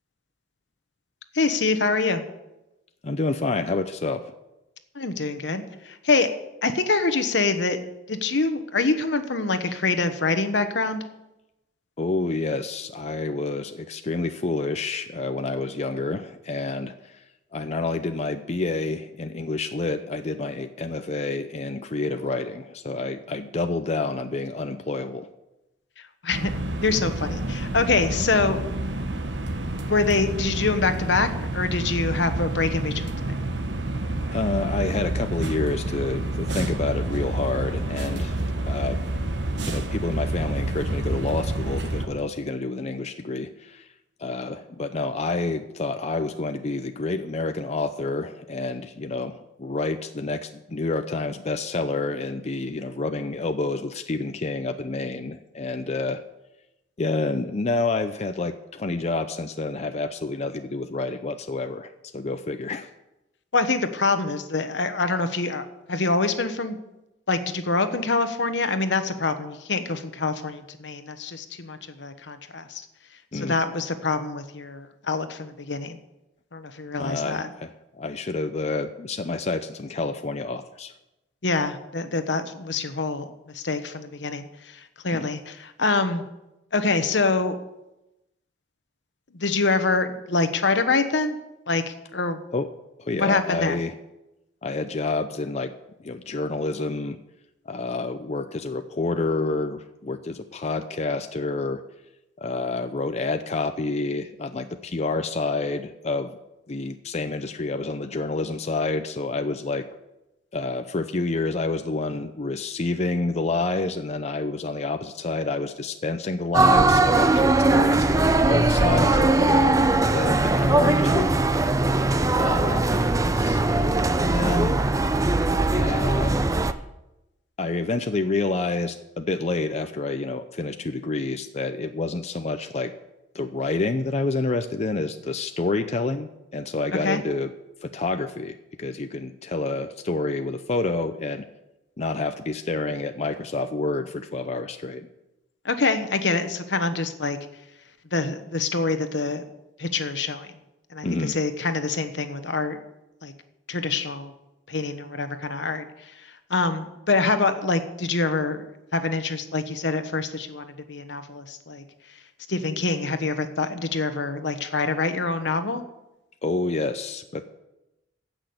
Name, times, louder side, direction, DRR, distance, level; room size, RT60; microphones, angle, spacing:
voice 1, 1.3-2.2 4.9-6.3 6.6-7.8 8.1-11.0 26.0-26.5 26.8-28.6 29.9-33.1 63.5-66.8 67.3-72.9 73.3-76.0 76.5-77.5 81.4-86.2 86.7-87.6 89.3-91.4 91.7-92.4 93.1-93.8 137.0-137.2 145.6-147.4 148.1-149.5 149.8-150.5 150.9-152.8 153.2-153.3 153.7-154.3 154.7-158.6 158.9-161.8 162.5-165.8, left 3 dB, 75° left, 9 dB, 1.1 m, -25 dB
voice 2, 3.0-4.3 12.0-17.2 17.5-25.3 34.3-39.0 39.6-43.9 44.2-56.2 57.0-62.9 73.3-73.6 77.0-77.7 77.9-80.9 85.1-85.3 92.5-92.7 93.0-93.9 94.6-95.7 96.0-97.2 97.7-101.8 102.4-106.4 106.7-109.9 110.5-121.3 122.3-124.8 125.7-126.6 127.6-132.9 133.3-137.5 137.8-141.5 142.0-145.1 151.0-151.4 166.4-167.4, left 3 dB, 40° left, 8 dB, 0.6 m, -28 dB
sound 1, 26.3-42.0, right 1 dB, 75° right, 1.2 m, -29 dB
sound 2, 116.5-126.7, right 2 dB, 20° right, 0.5 m, -20 dB
15.5 x 6.2 x 7.9 m, 0.94 s
head